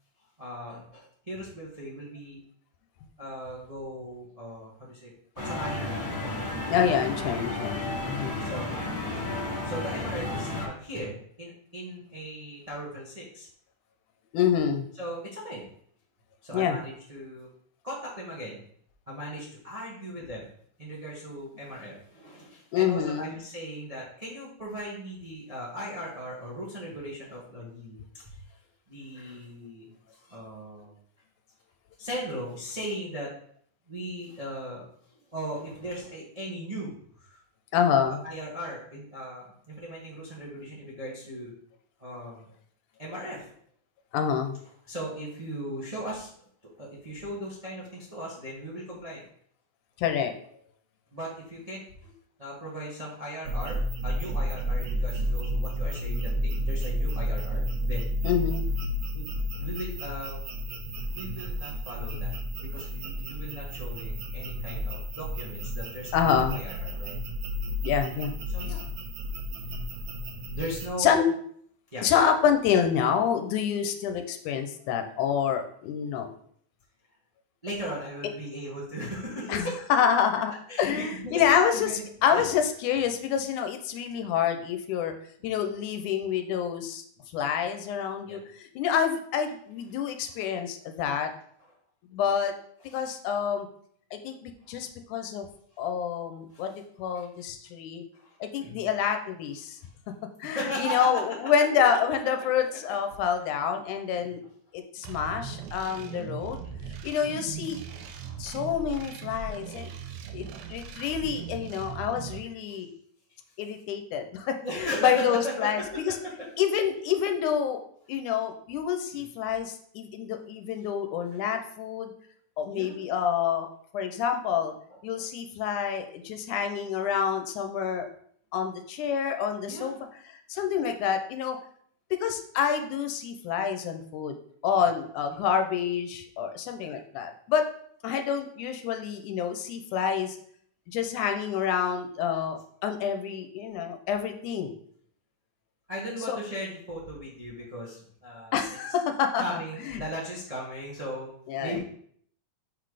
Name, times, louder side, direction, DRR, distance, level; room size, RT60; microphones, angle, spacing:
voice 1, 0.4-2.4 3.2-6.5 8.3-8.8 9.6-13.5 15.0-15.6 16.4-17.5 17.8-18.6 19.1-20.5 20.8-28.6 28.9-31.0 32.0-33.3 33.9-34.8 35.1-36.9 37.2-37.4 38.0-41.5 42.0-42.5 43.0-43.5 44.8-46.3 46.8-49.2 51.1-51.8 52.4-58.1 59.1-59.2 59.6-60.5 61.1-67.1 68.5-68.8 70.5-71.3 71.9-72.1 77.6-79.7 80.7-82.0 82.3-82.4 85.4-85.5 88.2-88.4 92.8-93.0 94.6-94.7 96.5-96.8 97.1-97.3 98.1-98.8 99.8-99.9 100.4-101.2 104.2-104.3 106.1-106.3 106.6-106.7 108.2-108.4 109.9-110.2 112.7-112.8 114.6-116.5 119.1-119.2 122.7-123.0 124.9-125.3 129.6-130.0 145.9-148.6 149.4-151.3 151.6-151.8, equal, 55° right, -5 dB, 0.4 m, -38 dB
sound 1, 5.4-10.7, left 2 dB, 25° left, 1.0 m, -32 dB
voice 2, 6.7-8.3 14.3-14.9 16.5-16.8 22.7-23.3 37.7-38.2 44.1-44.6 50.0-50.3 58.2-58.6 66.1-66.6 67.8-68.3 71.0-71.2 72.0-76.3 79.5-80.5 80.8-81.9 82.2-85.1 85.4-87.0 87.3-91.3 92.1-92.5 92.9-93.7 94.1-95.5 95.8-98.0 98.4-99.8 100.4-104.4 104.7-106.6 107.0-107.8 108.4-109.9 110.3-112.9 113.6-116.1 116.6-117.8 118.1-122.1 122.6-123.7 123.9-124.7 125.0-128.1 128.5-129.9 130.5-131.6 132.2-134.4 134.6-137.7 138.0-140.4 140.9-144.7 146.3-146.4 148.5-149.4 149.9-150.0 151.5-151.7, left 8 dB, 85° left, 6 dB, 2.1 m, -27 dB
sound 2, 53.5-70.9, equal, 70° right, 1.6 m, -31 dB
sound 3, 105.0-112.4, right 7 dB, 90° right, 2.2 m, -39 dB
6.1 x 4.0 x 4.9 m, 0.62 s
omnidirectional pair, 3.6 m